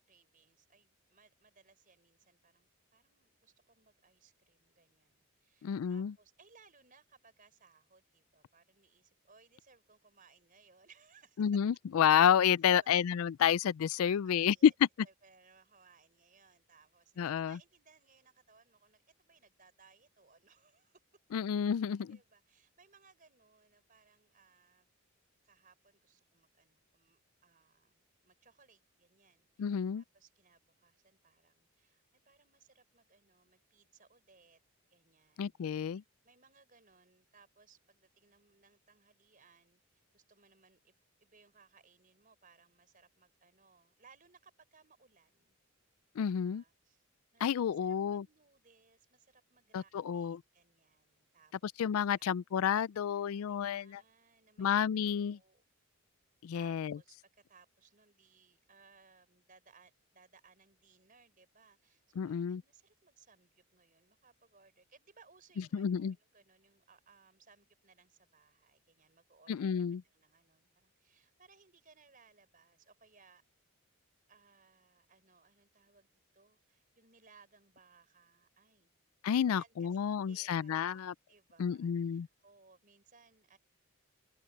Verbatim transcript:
cravings ay ma madalas 'yan minsan parang parang gusto kong mag-ice cream, ganyan. Mm. Tapos ay lalo na kapagka sahod 'di ba, parang iniisip, "Uy, deserve kong kumain ngayon." Mhm. Wow, eh, ta ayan na naman tayo sa deserve, eh. Oo, deserve ko na naman kumain ngayon. Tapos hindi Oo. maintindihan ngayon ng katawan mo kung nag eto ba yung nagda-diet o ano? Mm. 'Di ba? May mga gano'n na parang, ah, kahapon gusto ko mag-ano, um, ah, mag-chocolate, ganyan. Mhm. Tapos kinabukasan parang, ay parang masarap mag-ano, mag-pizza ulit, ganyan. Okey. May mga gano'n. Tapos pagdating ng ng tanghalian, gusto mo naman ib iba yung kakainin mo, parang masarap mag-ano, lalo na kapagka maulan, 'di Mhm. ba? Ay, Mas masarap oo. mag-noodles, masarap mag-ramen, Totoo. ganyan. Tapos Tapos yung mga champorado, yun, ayan, na may Mami. tuyo. Tapos Yes. pagkatapos nun 'di, um, dadaan dadaan ng dinner, 'di ba? So parang, "Ay Mm. masarap mag-samgyup ngayon, makapag-order." Eh, 'di ba uso yung ano, yung gano'n, yung, ah, um, samgyup na lang sa bahay, ganyan. Mag-o-order ka na Mm. lang ng ano, parang para hindi ka na lalabas o kaya, ah, ano, anong tawag dito, yung nilagang baka. Ay, Ay minsan naku, kasi ang 'di ba, sarap. 'di ba? Mm. Oo, minsan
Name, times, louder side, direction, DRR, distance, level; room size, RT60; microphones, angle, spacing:
voice 1, 0.0-11.5 12.6-13.0 14.0-14.7 15.0-21.0 22.1-24.9 25.4-34.6 34.9-39.8 40.1-45.5 46.2-47.0 47.3-51.5 52.2-52.3 53.1-54.7 55.0-55.6 56.5-69.7 70.0-73.4 74.3-78.9 79.3-83.6, right 5 dB, 35° right, 5.1 m, -65 dB
voice 2, 5.6-6.1 11.4-14.7 17.2-17.6 21.3-22.2 29.6-30.0 35.4-36.0 46.2-46.6 47.4-48.2 49.7-50.4 51.6-54.0 54.6-55.4 56.4-57.0 62.2-62.6 65.7-66.1 69.5-70.0 79.2-81.1 81.6-82.3, left 8 dB, 70° left, 0.3 m, -30 dB
open air
head